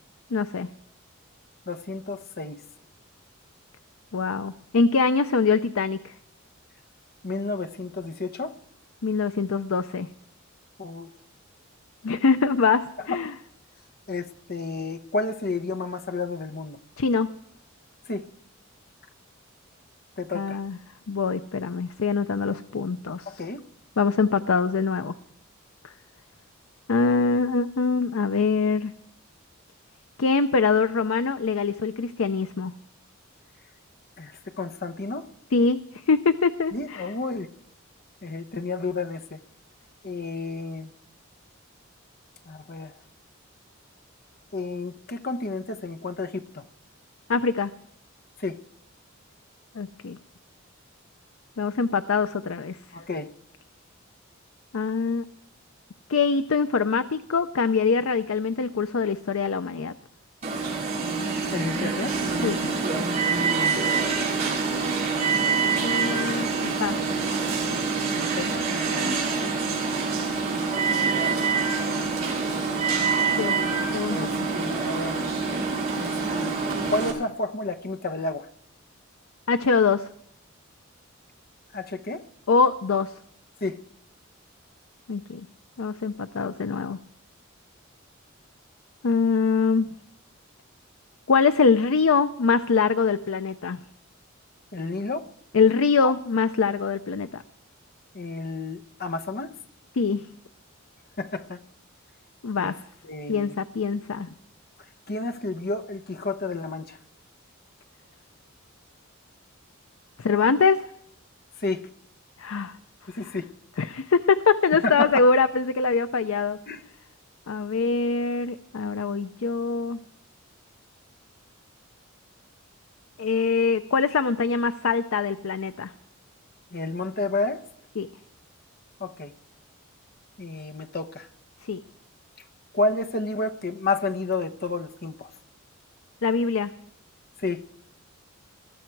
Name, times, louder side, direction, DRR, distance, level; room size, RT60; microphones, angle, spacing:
voice 1, 0.3-0.7 4.1-6.1 9.0-10.1 12.0-13.3 17.0-17.3 20.3-20.8 21.1-23.4 24.0-25.1 25.8-25.9 26.9-28.9 30.2-32.7 35.5-35.8 36.1-37.1 47.3-47.7 49.7-50.2 51.6-52.8 54.7-55.2 56.1-59.9 62.4-62.9 65.7-67.0 73.3-73.6 73.9-74.5 79.5-80.1 82.5-83.1 85.1-85.5 85.8-87.0 89.0-89.9 91.3-93.8 95.5-97.4 99.9-100.2 102.4-102.8 103.3-104.3 110.2-110.8 112.4-112.7 113.2-113.4 113.8-116.6 117.5-120.0 123.2-125.9 128.0-128.1 131.7-131.8 136.2-136.7, left 5 dB, 85° left, 12 dB, 0.6 m, -23 dB
voice 2, 1.7-2.6 7.2-8.6 10.8-11.1 14.1-16.8 18.1-18.2 20.2-20.6 23.3-23.6 34.2-35.3 36.7-37.5 38.2-39.4 40.0-40.9 42.5-42.9 44.5-46.6 48.4-48.6 52.9-53.3 61.5-62.2 68.2-69.1 74.1-75.4 76.0-76.5 76.9-78.5 81.7-82.2 83.6-83.8 94.7-95.3 96.0-96.1 98.1-99.5 101.2-101.6 102.6-102.7 103.0-103.5 105.1-107.0 111.6-111.9 113.2-113.5 114.8-115.2 116.7-116.8 126.7-127.6 129.0-129.3 130.4-131.3 132.7-135.3 137.4-137.6, left 3 dB, 50° left, 7 dB, 1.0 m, -30 dB
Alarm, 60.4-77.1, right 4 dB, 35° right, 7.0 m, -26 dB
21.0 x 13.5 x 4.7 m, 0.70 s
head